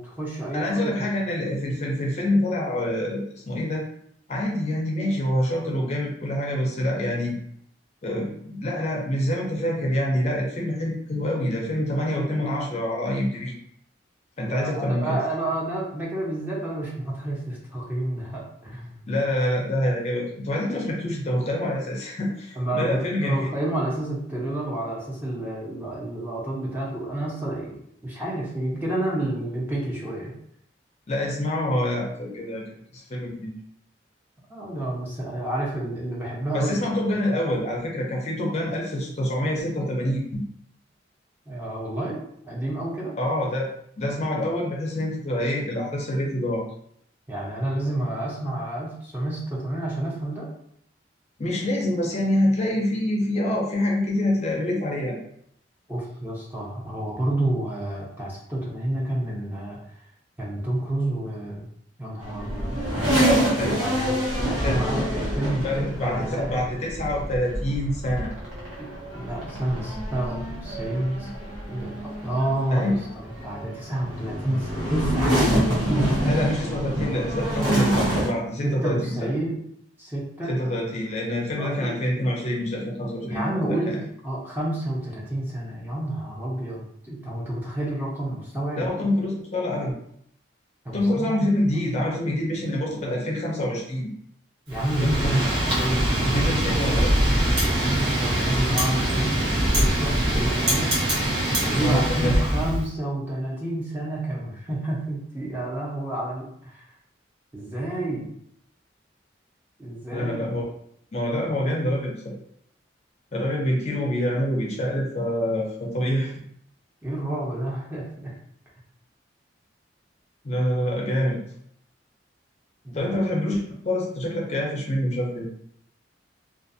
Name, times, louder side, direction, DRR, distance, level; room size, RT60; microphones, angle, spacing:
voice 1, 0.0-1.1 14.4-19.0 22.6-30.3 34.5-36.8 41.5-42.2 42.4-43.1 47.3-50.5 55.9-59.8 60.4-61.7 62.0-62.8 63.8-66.6 68.8-68.9 69.1-71.3 71.7-76.5 78.6-79.6 80.0-80.5 81.6-82.0 83.2-88.9 90.8-91.6 94.7-97.0 97.5-99.4 99.8-100.9 101.6-106.8 107.5-108.3 109.8-110.4 117.0-118.3 122.8-123.2, right 1 dB, 10° right, -5 dB, 0.6 m, -29 dB
voice 2, 0.5-3.8 4.3-7.4 8.0-13.6 14.4-15.2 19.1-23.5 31.1-33.5 36.5-40.4 43.2-43.7 44.0-46.6 51.4-55.2 63.2-64.8 65.6-68.3 72.7-73.0 76.2-79.3 80.5-84.0 88.8-89.9 90.9-94.1 95.0-95.5 96.3-97.1 101.8-102.4 110.1-110.6 111.1-112.4 113.3-116.3 120.4-121.4 122.9-125.5, left 1 dB, 35° left, -2 dB, 0.5 m, -26 dB
sound 1, 62.2-78.3, equal, 85° right, 1.1 m, -26 dB
Wind, 94.7-102.8, right 1 dB, 60° right, 1.0 m, -23 dB
2.5 x 2.4 x 2.5 m, 0.69 s
head